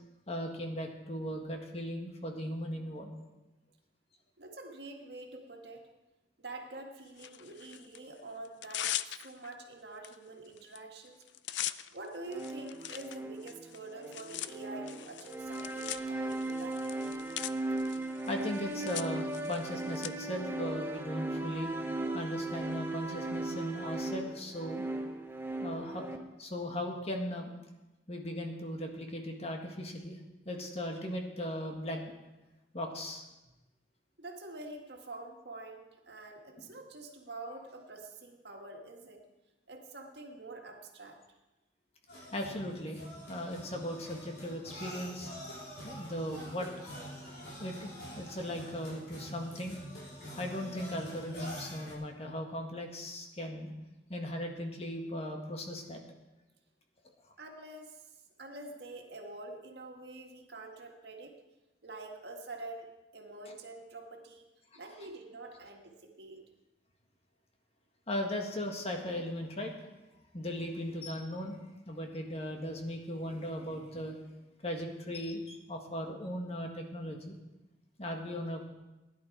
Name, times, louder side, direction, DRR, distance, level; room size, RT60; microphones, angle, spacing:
voice 1, 0.3-3.1 18.3-21.7 22.1-24.8 25.6-26.1 26.4-27.5 28.1-30.2 30.4-32.0 32.7-33.2 42.3-43.0 43.3-45.3 45.8-46.7 47.6-49.8 50.4-53.7 54.1-56.0 64.7-64.8 68.1-69.7 70.3-71.6 71.9-74.2 74.6-77.3 78.0-78.7, equal, 35° left, 2 dB, 1.6 m, -38 dB
voice 2, 4.4-5.8 6.4-11.2 11.9-16.8 34.2-39.2 39.7-41.2 57.4-61.4 61.8-62.9 63.1-64.5 64.7-66.4, right 2 dB, 65° right, 2 dB, 1.8 m, -46 dB
Tearing, 7.2-8.0 8.4-9.5 10.0-10.2 10.4-10.8 11.0-20.1, left 13 dB, 85° left, 0.4 m, -41 dB
sound 1, 12.2-26.2, right 2 dB, 10° right, 0.8 m, -37 dB
sound 2, 42.1-51.9, equal, 60° left, 3.4 m, -46 dB
16.5 x 11.0 x 4.7 m, 1.0 s
head